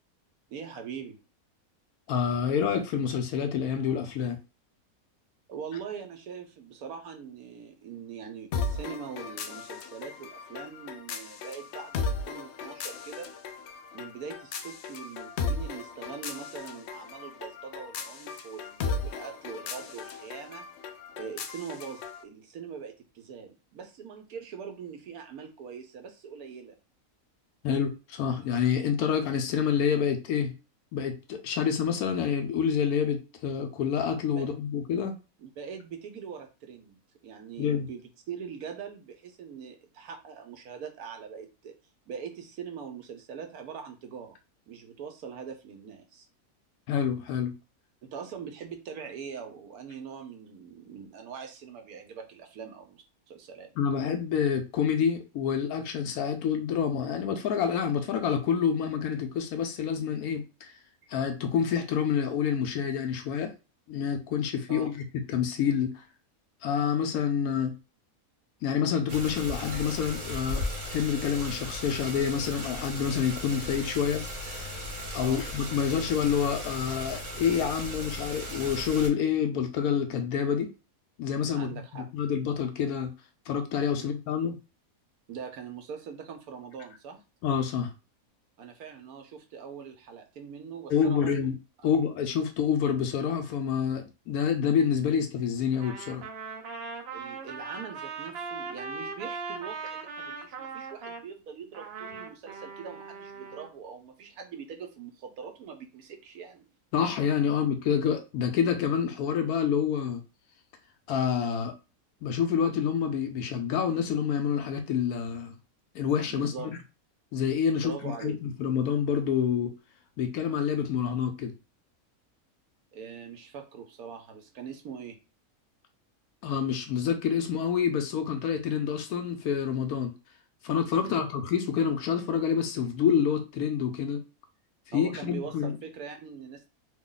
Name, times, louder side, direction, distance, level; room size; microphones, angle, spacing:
voice 1, 0.5-1.2 5.5-13.3 13.9-20.6 21.2-26.8 34.3-34.8 35.4-38.0 38.3-41.7 42.1-44.4 44.7-46.3 48.0-53.7 64.7-64.9 75.2-75.4 81.6-82.1 83.9-84.1 85.3-87.2 88.6-91.5 97.1-106.7 116.3-116.7 117.8-118.4 122.9-125.2 131.0-131.2 134.9-136.7, right 6 dB, 85° right, 1.2 m, -42 dB
voice 2, 2.1-4.4 27.6-30.5 30.9-35.1 37.6-37.9 46.9-47.5 53.8-60.7 61.1-63.5 63.9-66.0 66.6-67.8 68.6-74.5 75.1-80.7 81.2-83.1 83.5-84.6 87.4-87.9 90.9-91.5 91.8-96.2 106.9-110.2 111.1-111.7 112.2-115.5 115.9-116.8 117.3-119.7 120.2-121.5 126.4-130.1 130.6-134.2 134.9-135.7, left 7 dB, 85° left, 1.1 m, -28 dB
sound 1, 8.5-22.2, left 4 dB, 65° left, 0.7 m, -36 dB
sound 2, 69.1-79.1, left 1 dB, 35° right, 1.0 m, -37 dB
Trumpet, 95.7-101.2 101.7-103.7, right 4 dB, 60° right, 0.7 m, -39 dB
3.0 x 2.1 x 3.8 m
omnidirectional pair, 1.5 m